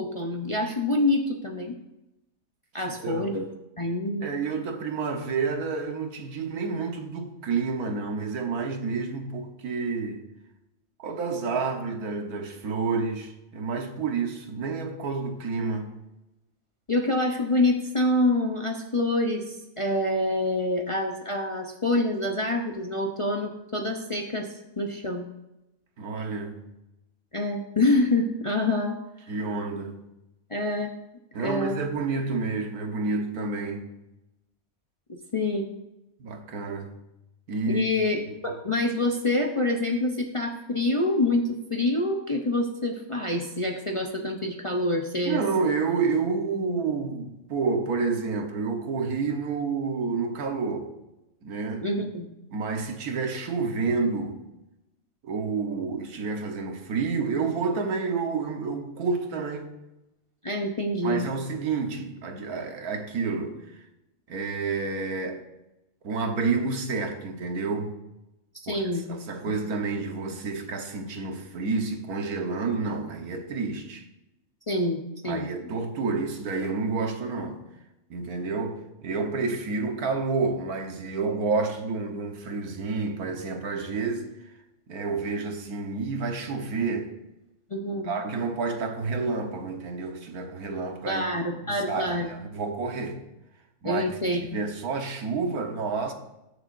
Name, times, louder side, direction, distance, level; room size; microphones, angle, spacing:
voice 1, 0.0-1.8 2.7-3.4 3.8-4.3 16.9-25.3 27.3-29.0 30.5-30.9 31.4-31.8 35.1-35.7 37.7-45.5 51.8-52.3 60.4-61.3 68.7-69.2 69.5-69.6 74.7-75.5 87.7-88.2 91.1-92.3 93.8-94.6, left 2 dB, 30° left, 0.6 m, -26 dB
voice 2, 2.7-3.2 4.2-10.2 11.0-15.9 26.0-26.6 29.3-30.0 31.3-33.9 36.2-37.0 37.5-37.8 38.3-38.4 45.2-50.9 51.4-51.9 52.5-54.4 55.2-59.7 61.0-63.6 64.3-65.4 66.0-68.0 68.7-68.8 69.1-74.0 75.3-77.6 78.1-84.3 84.9-87.1 88.0-91.2 91.7-93.2 93.8-94.0 94.3-96.1, right 4 dB, 85° right, 1.6 m, -29 dB
20.0 x 6.9 x 2.6 m
omnidirectional pair, 1.5 m